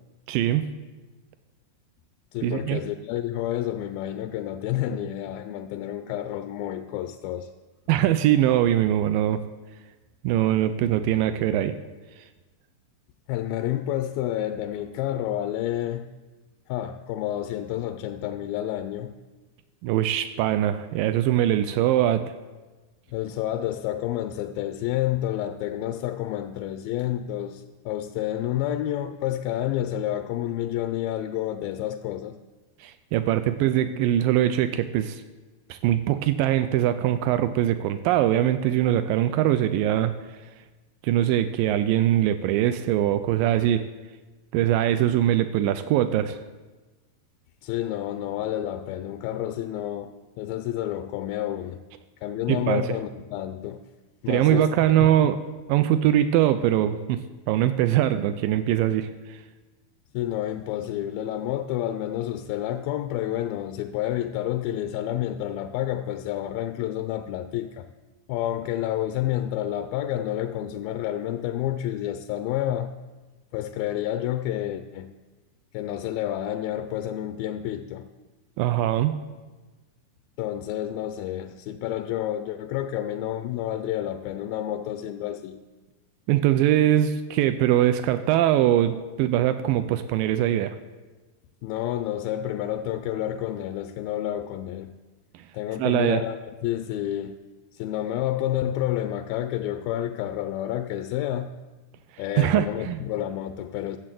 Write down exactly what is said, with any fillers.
Sì, Sì, sì, perché se sì. lei dijo eso, me imagino que no tiene ni idea de mantener un carro muy costoso. Sí, no, obvio, mi mamá no, no, no, pues no tiene nada que ver ahí. El mero impuesto de, de mi carro vale ah, como doscientos ochenta mil al año. Uy, pana, y a eso súmele el SOAT. El SOAT está como en setecientos, la Tecno está como en trescientos. A usted en un año, pues cada año se le va como un millón y algo de esas cosas. Y aparte, pues, de que el solo hecho de que, pues, pues, muy poquita gente saca un carro, pues, de contado. Obviamente, si uno sacara un carro sería, yo no sé, que alguien le preste o cosas así. Entonces, a eso súmele, pues, las cuotas. Sí, no, no vale la pena. Un carro así no, ese sí se lo come a uno. En cambio Sí, una parce. moto no tanto. Sería Más muy es, bacano a un futuro y todo, pero mm, para uno empezar, ¿no? ¿Quién empieza así? sí, no, imposible. La moto, al menos usted la compra y bueno, si puede evitar utilizarla mientras la paga, pues se ahorra incluso una platica. O aunque la use mientras la paga, no le consume realmente mucho y si está nueva, pues creería yo que, que no se le va a dañar pues en un tiempito. Ajá. Entonces, no sé, sí, pero yo, yo creo que a mí no, no valdría la pena una moto siendo así. Entonces, ¿qué? ¿Pero descartada o pues vas a como posponer esa idea? No, no sé, primero tengo que hablar con él, es que no he hablado con él. O Tengo que sea, mirar a la, ver si, si, si no me va a poner problema cada que yo coja el carro a la hora que sea, eh, yo no me pongo la moto, pero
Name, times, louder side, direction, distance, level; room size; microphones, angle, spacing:
voice 1, 0.3-0.7 2.4-2.8 7.9-9.4 10.2-11.8 19.8-22.2 32.8-35.2 35.7-40.1 41.0-43.8 44.5-46.4 52.5-52.9 54.3-55.4 55.7-57.2 57.5-59.4 78.6-79.2 86.3-90.8 95.8-96.2 102.4-103.0, right 12 dB, 85° right, 2.0 m, -22 dB
voice 2, 2.3-7.5 13.3-16.1 16.7-19.1 23.1-32.4 47.6-51.8 52.2-53.8 54.2-54.7 55.0-55.1 60.1-67.9 68.3-72.9 73.5-75.1 75.7-78.1 80.4-85.6 91.6-94.9 95.5-97.4 97.7-101.5 102.2-104.0, left 12 dB, 80° left, 2.2 m, -29 dB
13.5 x 7.5 x 7.6 m
omnidirectional pair, 4.5 m